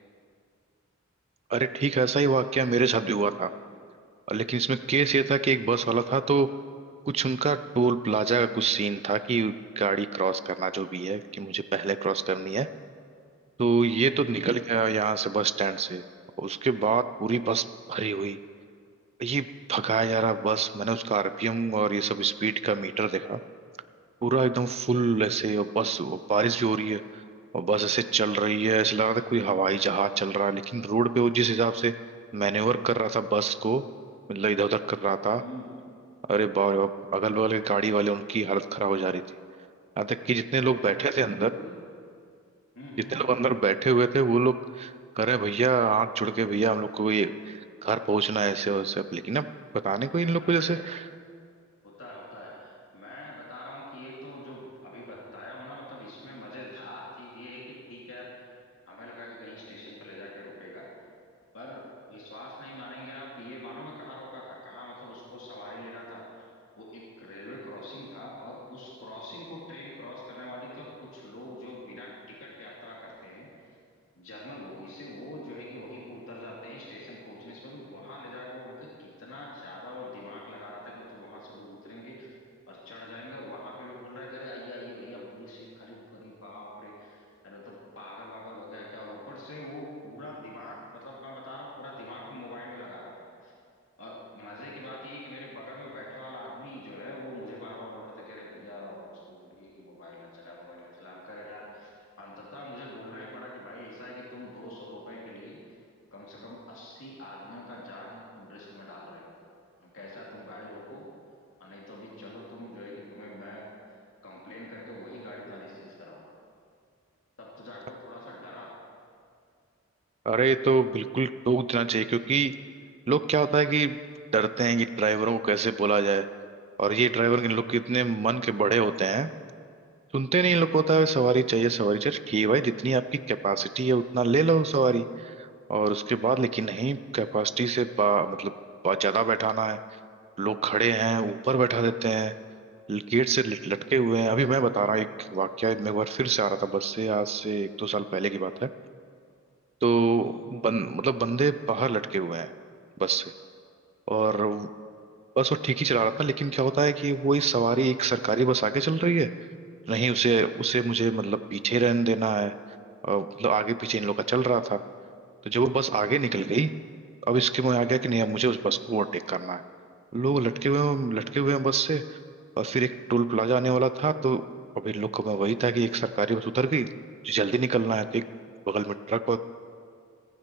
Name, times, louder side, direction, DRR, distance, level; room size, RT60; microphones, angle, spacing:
voice 1, 1.5-3.5 4.3-6.5 7.1-12.7 13.6-16.0 16.4-18.4 19.2-23.4 24.2-27.2 27.5-32.0 32.3-33.9 34.3-35.4 36.3-39.2 40.0-41.5 43.1-49.5 49.7-51.0 120.3-122.6 123.1-124.0 124.3-126.3 126.8-129.3 130.1-138.5 138.8-139.8 140.4-142.4 142.9-148.7 149.8-152.5 153.0-153.3 154.1-154.7 155.4-159.3 159.9-162.5 163.0-164.8 165.5-166.7 167.3-169.6 170.1-172.2 172.6-174.5 174.8-176.9 177.2-178.2 178.7-179.4, right 4 dB, 30° right, 14 dB, 0.4 m, -25 dB
voice 2, 14.0-14.4 35.4-35.7 40.6-41.8 42.7-43.2 50.4-50.8 51.8-58.5 58.9-60.9 61.5-66.5 66.8-73.8 74.2-82.3 82.7-93.1 93.4-93.5 94.0-101.9 102.2-105.8 106.1-109.3 109.8-111.1 111.6-116.4 117.4-118.8 150.0-150.4 166.1-166.5, left 1 dB, 80° left, -4 dB, 2.6 m, -44 dB
15.0 x 15.0 x 4.5 m, 2.2 s
head